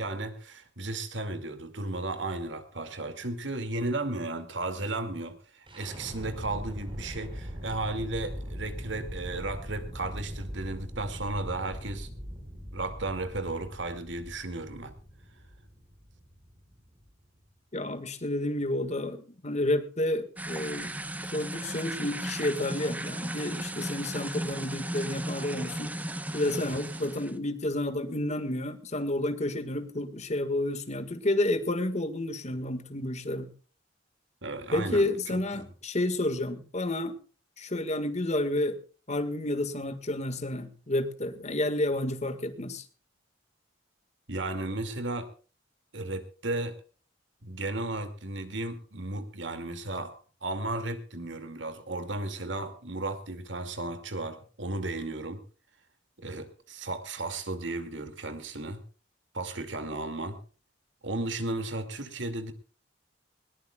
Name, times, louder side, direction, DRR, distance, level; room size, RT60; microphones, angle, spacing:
voice 1, 0.0-12.1 12.7-14.9 26.7-26.8 34.4-35.6 44.3-45.3 45.9-46.8 47.4-50.1 50.4-55.4 56.2-58.8 59.3-60.4 61.0-62.5, right 2 dB, 70° right, 8 dB, 2.4 m, -34 dB
sound 1, 5.7-17.5, equal, 25° right, 5.1 m, -41 dB
voice 2, 17.7-20.9 21.3-25.9 26.3-33.5 34.7-37.2 37.6-38.8 39.1-42.9, left 1 dB, 35° left, 10 dB, 1.7 m, -30 dB
sound 2, 20.4-27.4, right 1 dB, 10° right, 0.9 m, -36 dB
20.5 x 19.0 x 2.4 m, 0.39 s
head